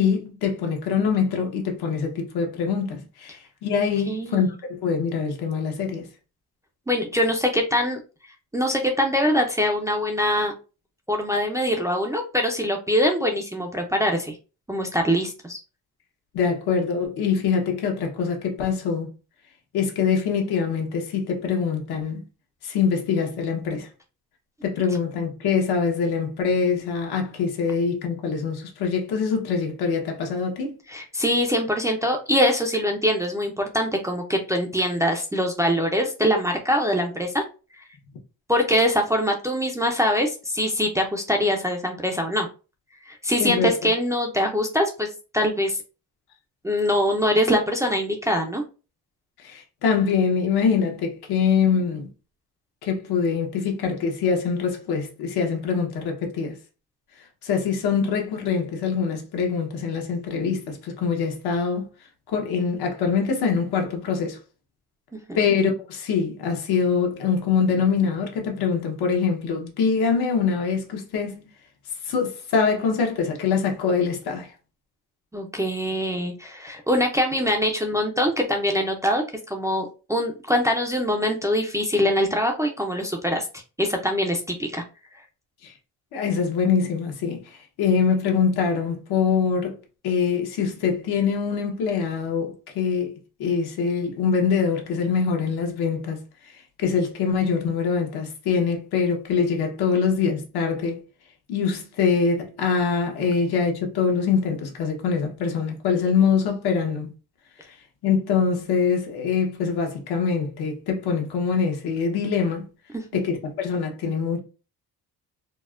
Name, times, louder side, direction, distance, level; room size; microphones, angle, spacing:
voice 1, 0.0-6.1 16.3-19.1 19.7-22.2 22.6-23.9 24.6-30.7 43.4-43.9 49.4-52.1 52.8-56.6 57.4-61.9 62.3-64.4 65.3-71.5 72.1-74.5 85.6-85.7 86.1-87.4 87.8-89.8 90.0-96.2 96.8-101.0 101.5-107.1 108.0-112.7 113.1-114.4, left 6 dB, 85° left, 1.0 m, -24 dB
voice 2, 4.1-4.5 6.9-8.0 8.5-10.5 11.1-14.4 14.7-15.6 30.9-37.4 38.5-42.5 43.0-45.1 45.3-45.8 46.6-48.6 65.3-65.5 75.3-83.5 83.8-84.8 113.1-113.2, equal, 10° right, 0.3 m, -23 dB
4.2 x 2.1 x 2.4 m
cardioid pair, 145°, 38 cm